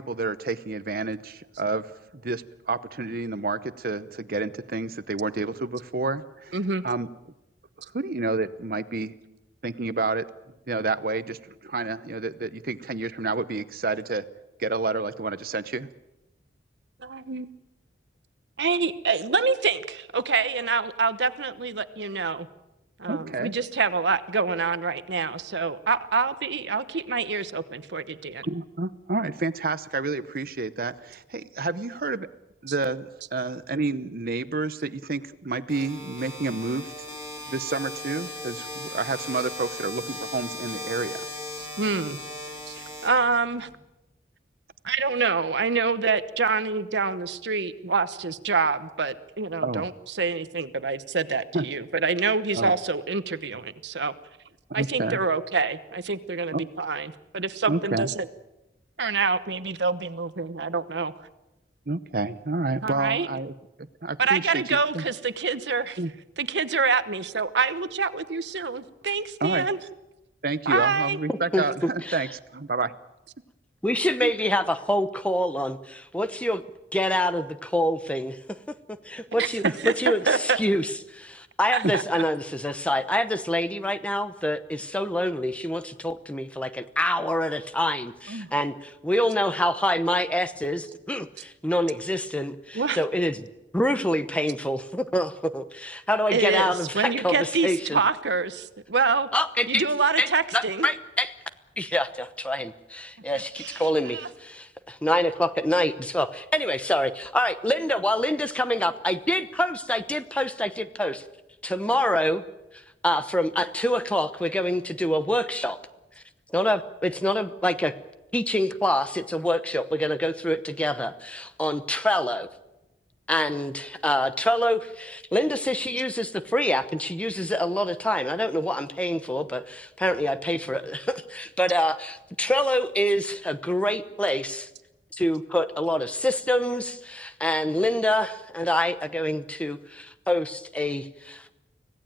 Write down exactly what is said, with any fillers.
people that are taking advantage of this opportunity in the market to, to get into things that they weren't able to before. Mm-hmm. Um, who do you know that might be thinking about it, you know, that way, just trying to, you know, that, that you think ten years from now would be excited to get a letter like the one I just sent you? Um, I, I, let me think, okay, and I'll, I'll definitely let you know. Um, okay. We just have a lot going on right now, so I'll, I'll be, I'll keep my ears open for you, Dan. All right, fantastic. I really appreciate that. Hey, have you heard of the uh, any neighbors that you think might be making a move this summer too? Because I have some other folks that are looking for homes in the area. Hmm. Um. I don't know. I know that Johnny down the street lost his job, but, you know, oh. don't say anything, but I said that to you. But I know he's oh. also interviewing, so okay. I think they're okay. I think they're going to be oh. fine. But if something okay. doesn't turn out, maybe they'll be moving. I don't know. Okay. All right. All well, right. I, I but I got to go because the kids are the kids are at me. So I will chat with you soon. Thanks, Dan. Right. Thank you. Bye. I'll, I'll reach back out. Thanks. Bye-bye. We should maybe have a whole call on what's your get out of the call thing. what's your what's your excuse? I have this, I know this is a side. I have this lady right now that is so lonely. She wants to talk to me for like an hour at a time. And we all know how high my S is, non-existent. So it is brutally painful. How do I it get is. out of when that you conversation? Get these talkers? Well, oh, it, you it, do a lot of it, texting. Right. Yeah, I'm trying. Yeah, she keeps calling me. Nine o'clock at night as well. Anyway, sorry. All right, Linda, while Linda's coming up, I did post, I did post, I did post. Tomorrow, uh, from at two o'clock, we're going to do a workshop. Not a, it's not a like a teaching class, it's a workshop. We're going to go through it together on Trello. And uh, Trello, Linda says she uses the free app and she uses it a lot of time. I don't know what I'm paying for, but apparently I pay for it. but uh, Trello is a great place to put a lot of systems. And Linda and I are going to host a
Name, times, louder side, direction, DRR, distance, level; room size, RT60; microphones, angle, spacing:
voice 1, 0.0-6.6 6.8-7.1 7.9-9.1 9.6-10.2 10.7-14.2 14.6-15.9 23.1-23.6 28.4-32.3 32.6-36.9 37.5-41.3 49.6-49.9 51.5-51.6 52.5-52.7 54.7-55.2 56.5-56.6 57.7-58.1 61.9-63.5 64.0-64.6 64.9-65.0 66.0-66.1 69.4-69.7 70.4-72.9 74.2-74.3 79.6-79.7 81.8-81.9, right 3 dB, 55° right, 14 dB, 0.9 m, -29 dB
voice 2, 6.5-6.8 17.0-17.5 18.6-22.5 23.0-28.5 41.6-42.2 42.7-42.8 43.0-43.7 44.8-54.1 54.7-58.3 59.0-61.1 62.8-63.3 64.2-66.0 66.4-69.8 70.7-71.2 79.3-79.9 80.3-80.6 81.7-82.2 88.3-88.5 92.7-93.0 96.3-99.3 99.7-100.9 103.6-104.3, right 4 dB, 85° right, 13 dB, 1.1 m, -26 dB
sound 1, 35.7-43.7, left 1 dB, 30° left, 6.7 m, -38 dB
voice 3, 73.8-76.6 76.9-78.6 79.0-93.4 93.7-98.0 99.3-99.8 100.2-100.3 100.5-101.3 101.8-111.2 111.6-112.4 113.0-115.8 116.5-118.0 118.3-122.5 123.3-134.7 135.1-141.5, left 1 dB, 5° left, 11 dB, 0.9 m, -26 dB
25.0 x 17.0 x 9.0 m, 0.97 s
head